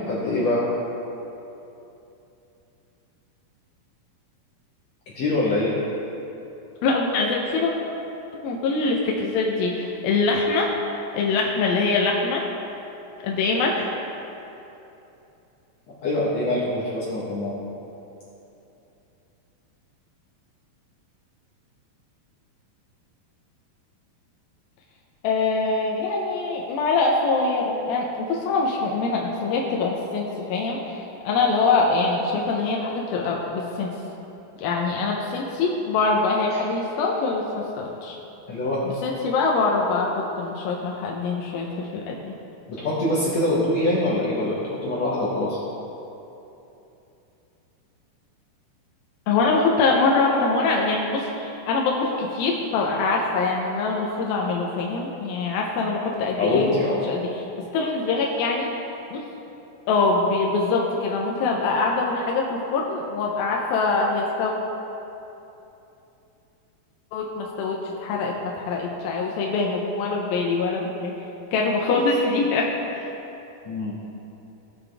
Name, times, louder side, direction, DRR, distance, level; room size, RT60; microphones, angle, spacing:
voice 1, 0.1-0.6 5.2-5.7 16.0-17.6 36.5-36.6 38.5-38.8 42.7-45.6 56.4-57.1 73.7-74.0, left 1 dB, 60° left, -7 dB, 1.8 m, -24 dB
voice 2, 6.8-7.7 8.4-10.7 11.1-12.4 13.2-13.9 25.2-33.9 34.6-38.2 38.8-42.3 49.3-56.8 57.1-57.3 57.7-58.7 59.1-59.2 59.9-64.5 67.1-71.1 71.5-73.1, left 3 dB, 75° left, -1 dB, 2.5 m, -24 dB
17.0 x 5.8 x 3.4 m, 2.9 s
omnidirectional pair, 4.5 m